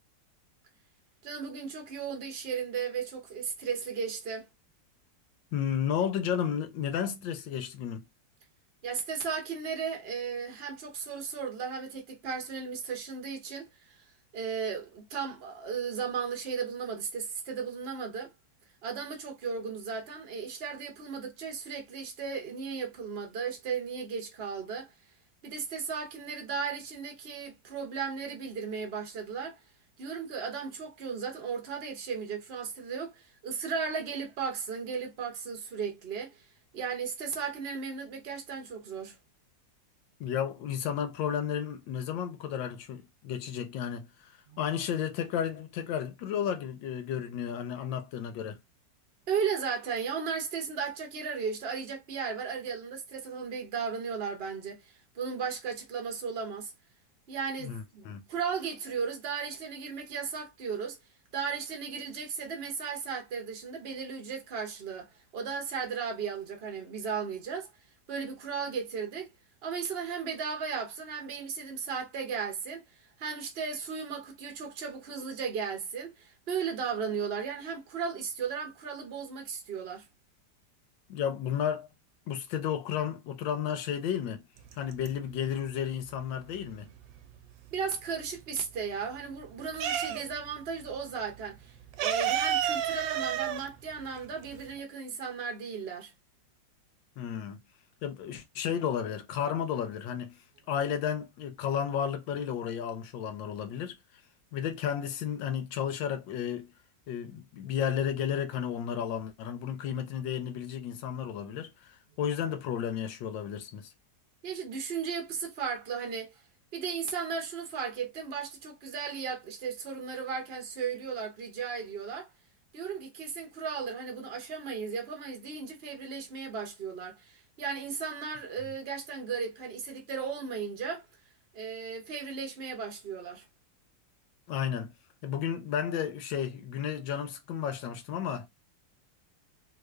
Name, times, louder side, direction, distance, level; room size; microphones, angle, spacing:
voice 1, 1.2-4.5 8.8-13.7 14.3-18.3 18.8-24.9 25.4-29.6 30.0-36.4 36.7-39.2 44.5-44.6 49.3-54.8 55.1-56.7 57.3-61.0 61.3-67.7 68.1-69.3 69.6-72.8 73.2-80.1 87.7-91.6 92.0-96.1 114.4-116.3 116.7-122.3 122.7-131.0 131.5-133.4, right 6 dB, 40° right, 0.9 m, -35 dB
voice 2, 5.5-8.0 40.2-44.1 44.6-48.6 57.6-58.3 81.1-81.9 82.3-84.4 84.8-86.9 97.2-97.6 98.0-100.4 100.7-103.9 104.5-106.7 107.1-113.9 134.5-134.9 135.2-138.5, left 8 dB, 90° left, 1.4 m, -32 dB
sound 1, 84.6-85.5 85.8-87.8 88.2-90.6 90.8-91.0 91.2-94.8, right 10 dB, 80° right, 1.3 m, -31 dB
3.3 x 2.4 x 3.3 m
omnidirectional pair, 2.0 m